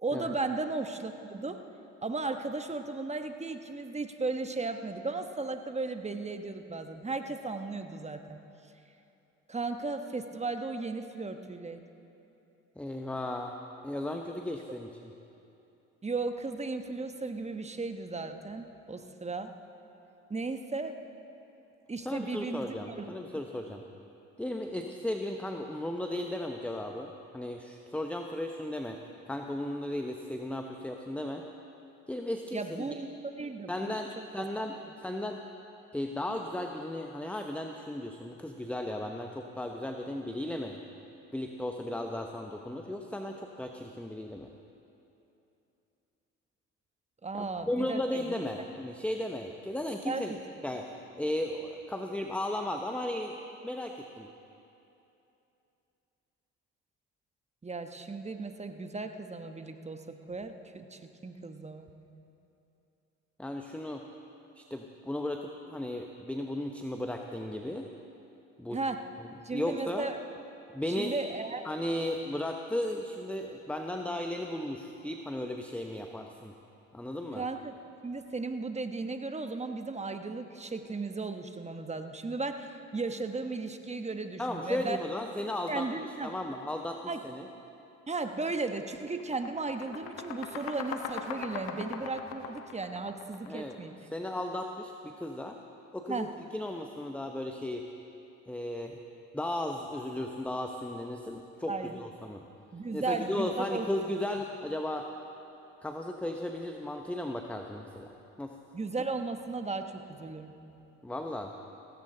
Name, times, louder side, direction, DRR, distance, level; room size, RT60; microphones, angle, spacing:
voice 1, 0.0-1.6 2.0-8.4 9.5-11.8 16.0-19.6 20.3-21.0 21.9-23.1 32.5-33.1 33.4-34.5 47.2-48.3 50.0-50.4 57.6-61.9 68.7-69.0 69.4-70.2 70.9-71.7 77.3-85.0 85.7-86.3 87.1-87.2 88.1-93.9 96.1-96.3 101.7-101.9 102.7-103.9 108.7-110.5, right 3 dB, 20° right, 7 dB, 1.1 m, -35 dB
voice 2, 12.8-13.5 13.8-15.1 22.0-23.8 24.4-29.0 29.3-31.4 32.1-33.0 33.7-35.4 35.9-40.8 41.3-44.5 47.3-50.3 50.6-50.9 51.2-53.3 53.6-54.3 63.4-64.0 64.6-67.9 68.6-68.8 69.5-70.1 70.7-71.1 71.6-76.5 76.9-77.5 84.4-85.9 86.2-87.5 93.5-93.8 94.1-95.6 95.9-96.3 96.5-97.8 98.5-99.0 99.3-102.4 102.9-105.1 105.8-108.1 108.4-108.5 111.0-111.5, left 1 dB, 5° left, 3 dB, 0.8 m, -35 dB
sound 1, 88.3-88.5 88.9-93.8, left 7 dB, 80° left, 1.2 m, -40 dB
17.0 x 15.5 x 3.9 m, 2.8 s
supercardioid pair, 65°, 36 cm